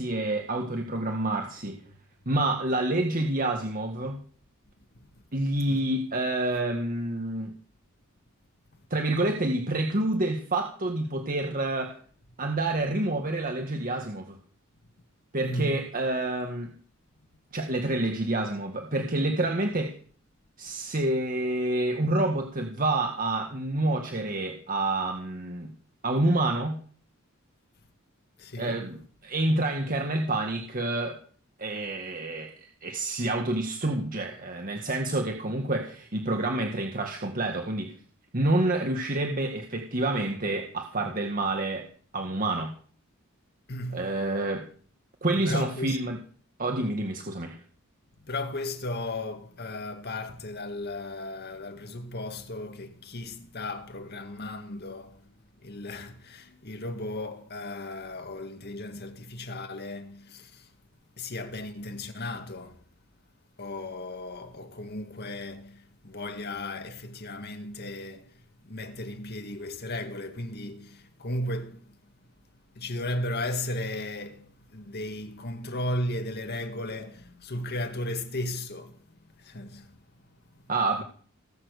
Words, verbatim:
e autoriprogrammarsi, ma la legge di Asimov gli, ehm, tra virgolette, gli preclude il fatto di poter andare a rimuovere la legge di Asimov, perché, ehm, cioè le tre leggi di Asimov, perché letteralmente se un robot va a nuocere a, a un umano, sì. eh, entra in kernel panic e, e si autodistrugge, eh, nel senso che comunque il programma entra in crash completo, quindi non riuscirebbe effettivamente a far del male a un umano. Eh, quelli Però sono questo... film... Oh, dimmi, dimmi, scusami. Però questo uh, parte dal, dal presupposto che chi sta programmando il, il robot uh, o l'intelligenza artificiale sia ben intenzionato o, o comunque voglia effettivamente mettere in piedi queste regole. Quindi comunque ci dovrebbero essere dei controlli e delle regole sul creatore stesso. Ah,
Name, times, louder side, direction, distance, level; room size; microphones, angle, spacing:
voice 1, 0.0-1.8 2.3-4.2 5.3-7.5 8.9-12.0 12.4-14.4 15.3-16.7 17.5-19.9 20.6-25.7 26.0-26.8 28.6-31.2 31.6-32.5 32.8-38.0 38.3-41.9 42.1-42.7 43.9-44.7 45.2-46.2 46.6-47.6 80.7-81.0, right 2 dB, 45° right, 1.8 m, -28 dB
voice 2, 15.4-15.8 28.4-28.8 43.7-44.1 45.4-46.0 48.2-55.2 55.6-60.6 61.2-62.8 63.6-68.3 68.6-71.9 72.7-79.0 79.4-79.9, left 1 dB, 50° left, 2.0 m, -35 dB
18.5 x 8.9 x 6.6 m
head